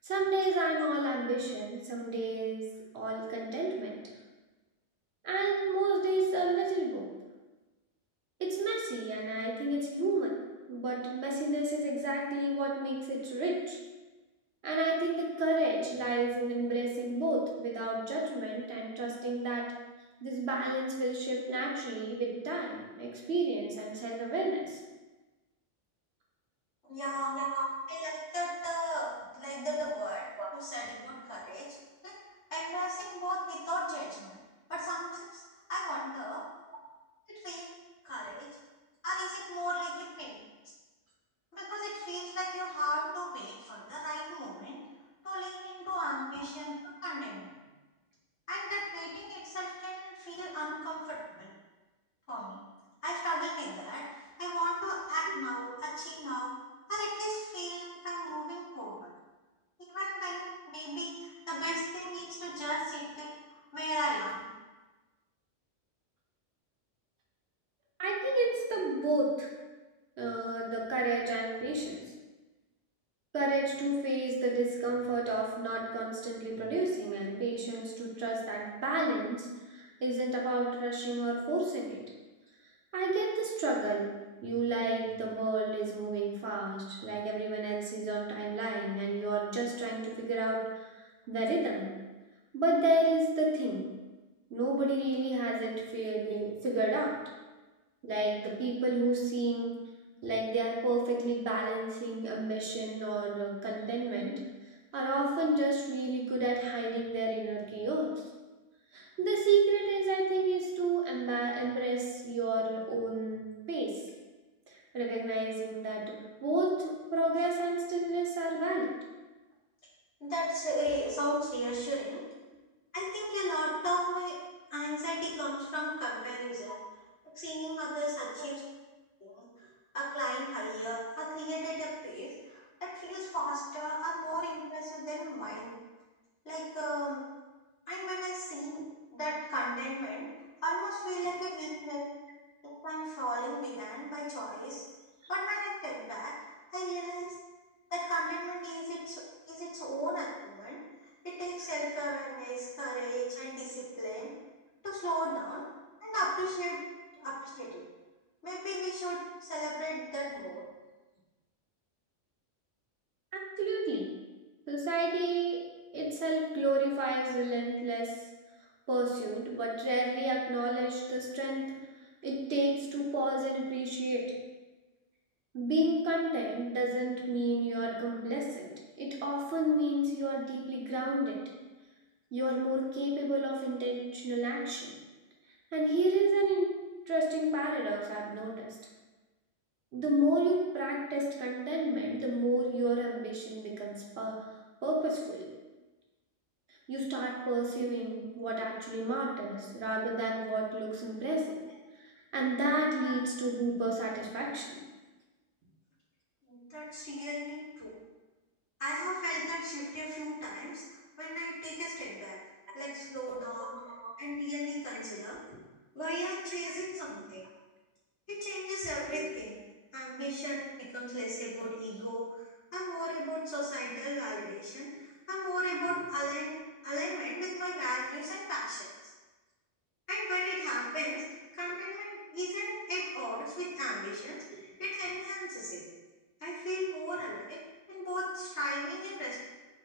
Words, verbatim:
Some days I'm all ambition, some days all contentment, and most days a little both. It's messy and I think it's human, but messiness is exactly what makes it rich. And I think the courage lies in embracing both without judgment and trusting that this balance will shift naturally with time, experience, and self awareness. Yeah, I like that the like that the word you said about courage, like embracing both without judgment. But sometimes I wonder, it feels courage, or is it more like a patience? Because it feels like you have to wait for the right moment to lean into ambition or contentment, and that waiting itself can feel uncomfortable for me. I struggle with that. I want to act now, achieve now, or at least feel like I'm moving forward. Even when maybe the best thing is to just sit with where I am. I think it's the both uh, the courage and patience. Courage to face the discomfort of not constantly producing, and patience to trust that balance isn't about rushing or forcing it. I get the struggle. You like the world is moving fast, like everyone else is on timeline, and you're just trying to figure out the rhythm. But there is the thing nobody really has it fi- figured out. Like the people who seem like they are perfectly balancing ambition or uh, contentment are often just really good at hiding their inner chaos. The secret is, I think, is to emba- embrace your own pace, recognizing that both progress and stillness are valid. That sounds reassuring. I think a lot of my anxiety comes from comparison, like seeing others achieve something, a climb higher, or create at a pace that feels faster or more impressive than mine. Like, um, and when I see that contentment, almost feel like a weakness, like I'm falling behind by choice. But when I step back, I realize that contentment is its is its own achievement. It takes self-awareness, courage, and discipline to slow down and appreciate appreciate it. Maybe we should celebrate that more. Absolutely. Society itself glorifies relentless pursuit but rarely acknowledge the strength it takes to pause and appreciate. Being content doesn't mean you are complacent. It often means you are deeply grounded. You are more capable of intentional action. And here is an interesting paradox I've noticed. The more you practice contentment, the more your ambition becomes pur- purposeful. You start pursuing what actually matters rather than what looks impressive. And that leads to deeper satisfaction. That's really true. I have felt that shift a few times when I take a step back, like slow down and really consider why I'm chasing something. It changes everything. Ambition becomes less about ego and more about societal validation and more about align, alignment with my values and passions. And when it happens, contentment isn't at odds with ambitions, it enhances it. I feel more alive in both striving and rest.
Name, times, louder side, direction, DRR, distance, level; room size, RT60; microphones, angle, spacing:
voice 1, 0.0-2.7 2.9-4.0 5.2-7.0 8.4-10.3 10.7-13.8 14.6-19.7 20.2-24.8 27.3-27.7 30.4-30.5 68.0-69.5 70.2-72.0 73.3-82.0 82.9-84.1 84.4-91.9 92.5-93.9 94.5-97.2 98.0-99.8 100.2-104.4 104.9-108.1 108.9-113.9 114.7-118.9 126.7-126.8 128.4-128.5 141.6-141.7 163.3-164.1 164.7-165.6 165.9-168.1 168.9-171.8 172.2-174.3 175.5-178.7 179.0-181.4 182.3-184.9 185.7-186.7 187.1-188.7 189.9-194.4 194.8-195.4 196.9-201.6 202.0-204.8 213.6-214.1 216.6-216.9 219.1-219.2, right 2 dB, 65° right, -1 dB, 0.9 m, -31 dB
voice 2, 26.9-27.4 27.9-30.2 30.5-31.7 32.0-32.1 32.5-34.4 34.7-35.4 35.7-36.4 37.3-37.7 38.0-38.5 39.0-40.3 41.5-44.8 45.2-46.7 47.0-47.5 48.5-51.5 52.3-52.6 53.0-56.5 56.9-59.1 59.9-64.4 120.2-122.2 122.9-124.3 124.7-126.8 127.3-128.6 129.2-129.4 129.9-135.7 136.4-137.2 137.9-138.8 139.1-140.3 140.6-142.0 142.6-144.8 145.3-147.3 147.9-149.2 149.5-150.8 151.2-154.3 154.8-155.6 156.0-156.8 157.2-157.8 158.4-160.6 203.0-203.1 206.5-207.9 208.8-212.4 212.7-213.8 214.2-215.6 215.9-217.5 218.3-219.6 219.9-222.4 222.7-229.1 230.1-235.8 236.4-237.6 237.9-239.4, equal, 70° left, -7 dB, 1.6 m, -36 dB
4.9 x 2.2 x 3.5 m, 1.2 s
omnidirectional pair, 1.2 m